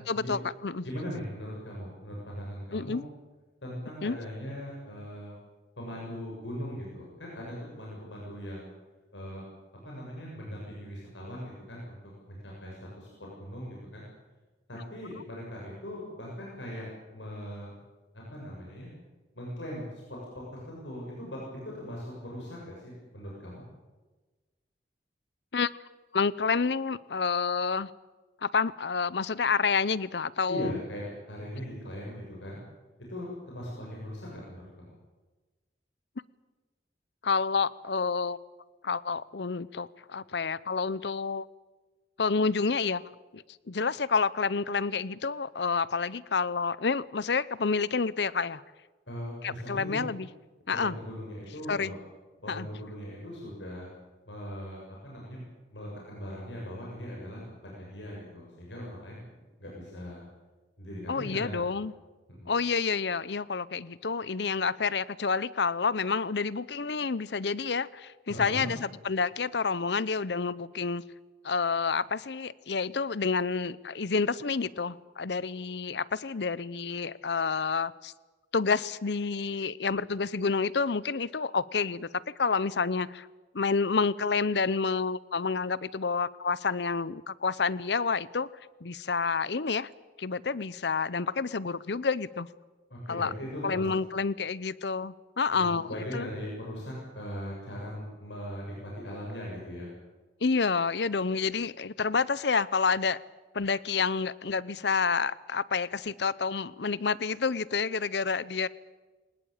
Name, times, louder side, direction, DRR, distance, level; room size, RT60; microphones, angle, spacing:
voice 1, 0.1-0.8 2.7-3.0 4.0-4.2 25.5-25.7 26.1-27.9 28.4-30.7 37.2-38.4 38.8-41.5 42.2-43.0 43.3-48.6 49.4-50.3 50.7-50.9 51.7-51.9 52.5-52.7 61.1-61.9 62.5-71.0 71.4-78.1 78.5-83.3 83.5-88.5 88.8-89.9 90.2-92.5 93.1-93.3 93.6-96.3 100.4-103.2 103.5-108.7, left 5 dB, 70° left, 20 dB, 0.7 m, -29 dB
voice 2, 0.8-3.1 3.6-5.3 5.8-8.7 9.1-9.4 9.8-12.0 12.3-13.1 13.4-14.1 14.7-17.8 18.1-18.9 19.3-23.6 30.5-32.6 33.1-35.0 49.1-50.0 50.7-52.0 52.4-53.9 54.3-55.4 55.7-59.2 59.6-60.2 60.8-61.8 62.4-62.5 68.3-68.7 92.9-93.9 95.5-99.9, equal, 85° left, -3 dB, 7.4 m, -40 dB
23.0 x 20.0 x 8.9 m, 1.2 s
head